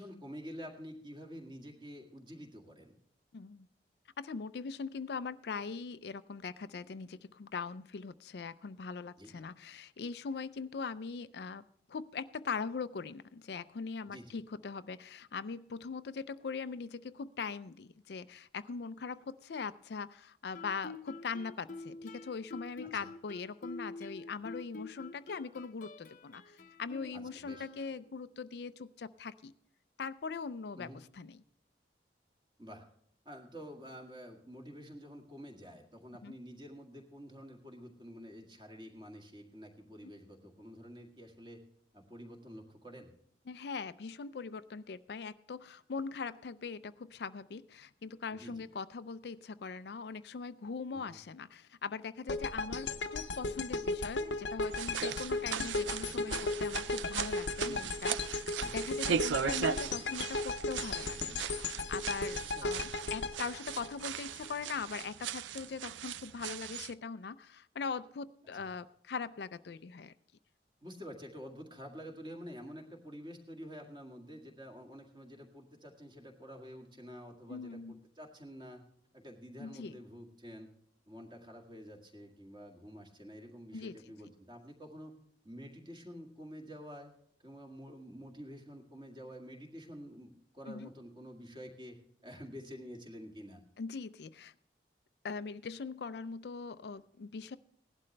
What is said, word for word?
কমে গেলে আপনি কিভাবে নিজেকে উজ্জীবিত করেন? হুম। আচ্ছা মোটিভেশন কিন্তু আমার প্রায়ই এরকম দেখা যায় যে নিজেকে খুব ডাউন ফিল হচ্ছে, এখন ভালো জি, লাগছে জি, না। এই সময় কিন্তু আমি আ খুব একটা তাড়াহুড়ো করি না যে এখনই আমার জি, জি, ঠিক হতে হবে। আমি প্রথমত যেটা করি আমি নিজেকে খুব টাইম দিই যে এখন মন খারাপ হচ্ছে আচ্ছা আ বা খুব কান্না পাচ্ছে। ঠিক আছে? ওই সময় আমি আচ্ছা, কাঁদবই। এরকম না যে ওই আমার ওই ইমোশনটাকে আমি কোনো গুরুত্ব দেব না। আমি ওই আচ্ছা বেশ। ইমোশনটাকে গুরুত্ব দিয়ে চুপচাপ থাকি। তারপরে অন্য হু, হু। ব্যবস্থা নেই। বাহ! আ তো আ ব্যা মোটিভেশন যখন কমে যায়, তখন হু, হু। আপনি নিজের মধ্যে কোন ধরনের পরিবর্তন মানে এই শারীরিক, মানসিক নাকি পরিবেশগত কোন ধরনের কি আসলে আ পরিবর্তন লক্ষ্য করেন? হ্যাঁ, ভীষণ পরিবর্তন টের পাই। এক তো মন খারাপ থাকবে এটা খুব স্বাভাবিক। কিন্তু কারো জি, জি। সঙ্গে কথা বলতে ইচ্ছা করে না। অনেক সময় ঘুমও হু, হু। আসে না। আবার দেখা যায় যে আমার খুব পছন্দের বিষয় যেটা হয়তো আমি যেকোনো টাইমে যেকোনো সময় করতে আমার খুব ভালো লাগবে মনটা। দেখা যায় যে Takes ওই what সময়টা respect. তখন ওটা করতেও ভালো লাগে না। আবার আচ্ছা। আ এক কারো সাথে কথা বলতে ইচ্ছা করে না, আবার একা থাকতেও যে তখন খুব ভালো লাগে সেটাও না। মানে অদ্ভুত আচ্ছা। আ খারাপ লাগা তৈরি হয় আরকি। বুঝতে পারছি। একটা অদ্ভুত খারাপ লাগা তৈরি হয় মানে এমন একটা পরিবেশ তৈরি হয় আপনার মধ্যে যেটা অ অনেক সময় যেটা করতে চাচ্ছেন সেটা করা হয়ে উঠছে না অথবা হুম, যেটা করতে চাচ্ছেন না, একটা দ্বিধার জি, মধ্যে ভুগছেন, মনটা খারাপ হয়ে যাচ্ছে কিংবা ঘুম আসছে না এরকম জি, বিষয়টি জি, আপনি জি। বলছেন। তা আপনি কখনো মেডিটেশন কমে যাওয়ায় কিংবা মো মোটিভেশন কমে যাওয়ায় মেডিটেশন উম হু, করার হু। মতন কোনো বিষয়কে অ্যা বেছে নিয়েছিলেন কিনা? জি, জি। আ মেডিটেশন করার মতো অ বিষয়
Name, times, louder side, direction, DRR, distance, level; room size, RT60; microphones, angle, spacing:
voice 1, 0.0-2.9 9.2-9.5 14.0-14.3 22.9-23.1 27.1-27.7 30.8-31.0 32.6-32.9 33.3-41.6 41.9-43.1 48.3-48.6 50.9-51.2 57.7-58.0 58.6-58.8 62.3-62.9 68.5-68.7 70.8-78.8 79.1-80.7 81.1-85.1 85.4-87.1 87.4-92.0 92.2-93.6, equal, 25° right, 2 dB, 1.9 m, -49 dB
voice 2, 3.3-3.7 4.2-29.5 30.0-31.4 36.2-36.4 43.5-70.1 77.5-78.0 79.6-80.0 83.7-84.0 90.7-90.9 93.8-94.5 95.2-97.6, left 5 dB, 65° left, 13 dB, 0.4 m, -41 dB
Guitar, 20.5-28.3, left 3 dB, 45° left, 0.8 m, -48 dB
sound 1, 52.3-64.5, left 3 dB, 90° left, 0.8 m, -36 dB
sound 2, 54.7-66.9, right 7 dB, 90° right, 0.4 m, -38 dB
17.5 x 11.5 x 3.3 m, 0.66 s
head